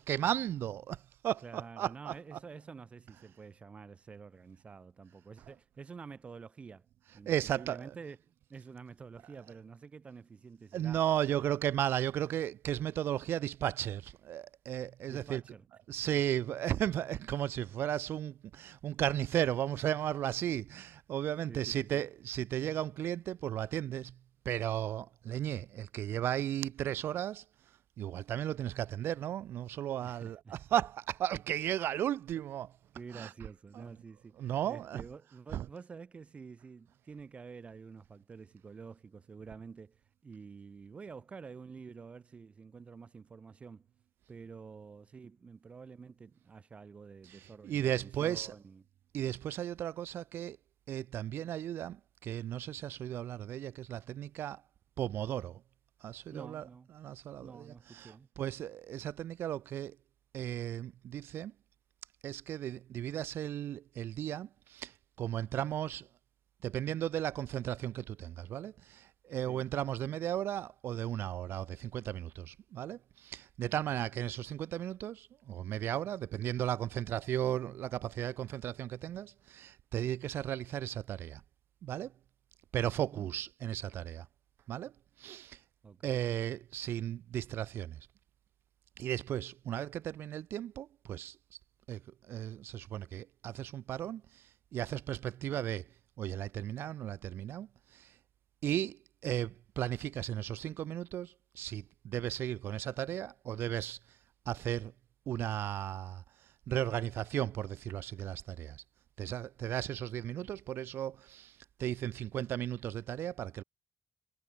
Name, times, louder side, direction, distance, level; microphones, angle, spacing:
voice 1, 0.0-2.4 7.3-7.9 10.7-15.4 15.9-24.1 24.4-27.4 28.0-32.7 33.1-33.3 33.7-33.8 34.4-35.0 35.5-35.7 47.2-48.5 49.1-50.6 50.9-54.6 55.0-55.6 56.0-56.7 56.9-60.0 60.3-61.5 62.2-66.1 66.6-81.4 81.8-82.1 82.7-84.3 84.7-84.9 85.2-85.6 86.0-88.1 89.0-91.4 91.9-95.9 96.2-98.1 98.6-104.0 104.5-104.9 105.3-108.8 109.2-113.6, right 11 dB, 80° right, 1.0 m, -35 dB
voice 2, 1.4-6.9 7.1-8.2 8.5-11.0 15.1-15.7 21.5-22.0 30.0-30.6 32.9-43.8 44.3-48.8 56.3-56.9 57.4-58.3 65.4-65.6 69.5-69.7 83.1-83.3 85.8-86.2, right 5 dB, 30° right, 1.5 m, -49 dB
cardioid pair, 150°, 4 cm